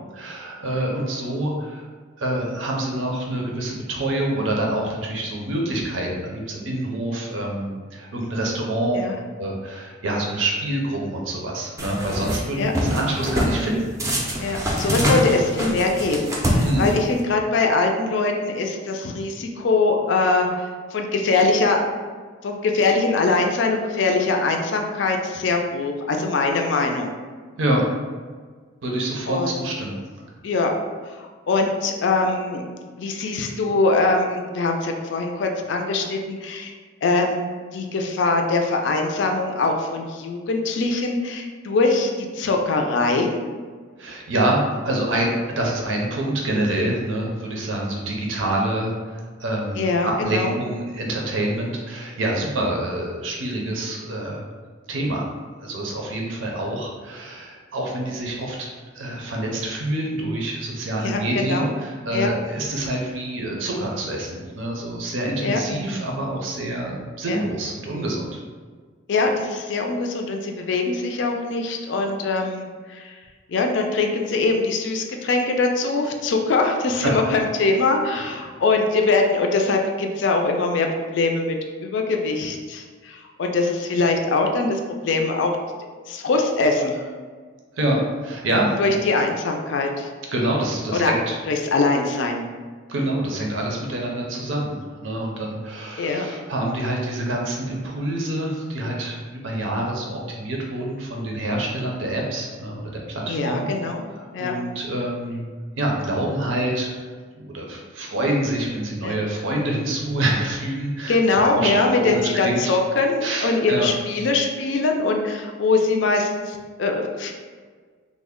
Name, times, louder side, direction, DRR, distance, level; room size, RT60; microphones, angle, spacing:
voice 1, 0.1-1.9 2.2-9.0 9.4-13.8 16.6-16.9 27.6-27.8 28.8-30.0 44.0-54.4 54.9-55.2 55.6-58.7 58.9-68.3 77.0-77.1 78.1-78.5 87.8-89.0 90.3-91.4 92.9-103.7 104.2-105.4 105.8-106.9 107.3-111.2 111.5-112.6 113.2-113.9, right 1 dB, 80° right, -1 dB, 0.6 m, -26 dB
sound 1, 11.8-12.4 12.7-13.6 14.0-17.2, equal, 15° right, 0.4 m, -24 dB
voice 2, 14.4-21.8 22.4-27.1 29.3-29.6 30.4-30.7 31.1-32.6 33.0-36.7 37.0-37.4 37.7-43.3 49.8-50.5 61.0-61.7 62.1-62.3 65.4-65.6 67.3-67.4 69.1-73.2 73.5-81.6 81.8-85.5 86.1-87.1 88.8-90.1 90.9-91.1 91.5-92.4 96.0-96.3 103.3-104.0 104.3-104.5 109.0-109.2 111.1-117.3, left 3 dB, 65° left, 3 dB, 0.4 m, -22 dB
3.3 x 2.1 x 3.6 m, 1.5 s
head